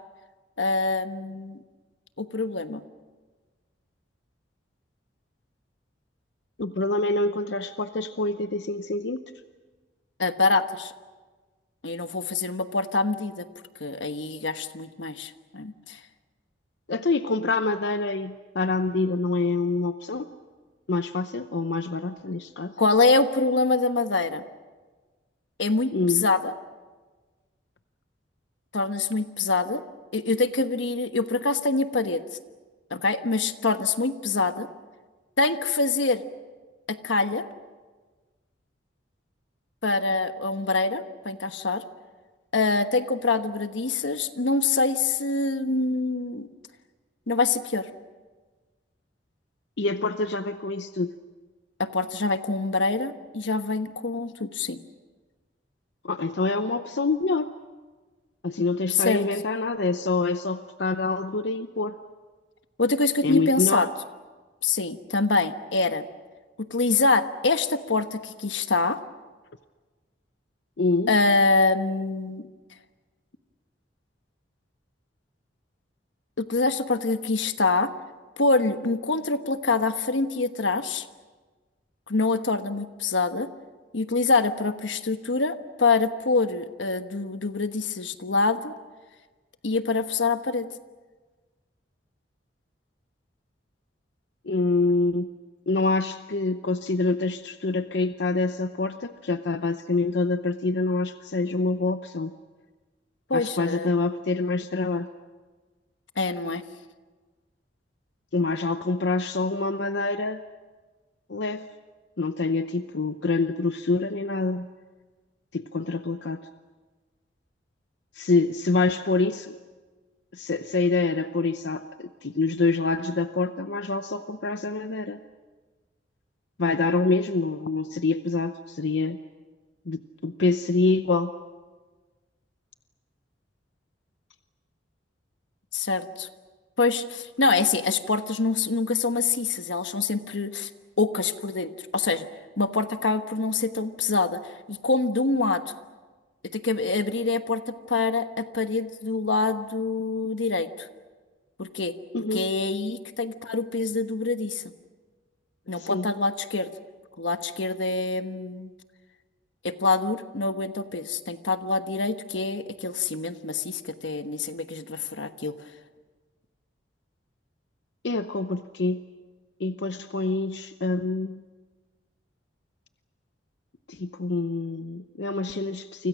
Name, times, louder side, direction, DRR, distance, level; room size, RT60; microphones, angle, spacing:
voice 1, 0.6-1.6 2.2-2.8 10.2-10.9 11.8-13.4 13.8-16.0 22.8-24.4 25.6-25.9 26.2-26.5 28.7-29.8 30.1-32.2 32.9-34.7 35.4-36.2 36.9-37.4 39.8-41.8 42.5-46.5 47.3-47.9 51.8-54.8 59.0-59.2 62.8-63.9 64.6-66.1 66.7-69.0 71.1-72.4 76.4-77.9 78.4-81.1 82.1-83.5 83.9-88.7 89.6-90.7 103.3-103.9 106.2-106.6 135.7-136.3 136.8-140.7 141.0-142.3 142.6-144.4 144.7-145.6 146.5-150.9 151.6-151.9 152.3-154.6 155.7-156.7 157.2-158.7 159.6-165.5, left 3 dB, 90° left, 9 dB, 1.3 m, -25 dB
voice 2, 6.6-9.2 16.9-20.3 20.9-22.8 25.9-26.3 49.8-51.1 56.0-57.6 58.4-62.0 63.2-63.9 70.8-71.1 94.4-95.3 95.7-102.3 103.3-105.1 108.3-110.4 111.3-111.7 112.2-114.7 115.5-116.4 118.1-119.6 120.3-125.2 126.6-129.2 129.9-131.3 152.1-152.5 155.8-156.1 168.0-169.0 169.6-171.4 173.9-176.1, left 3 dB, 65° left, 10 dB, 0.7 m, -26 dB
30.0 x 25.0 x 6.3 m, 1.3 s
head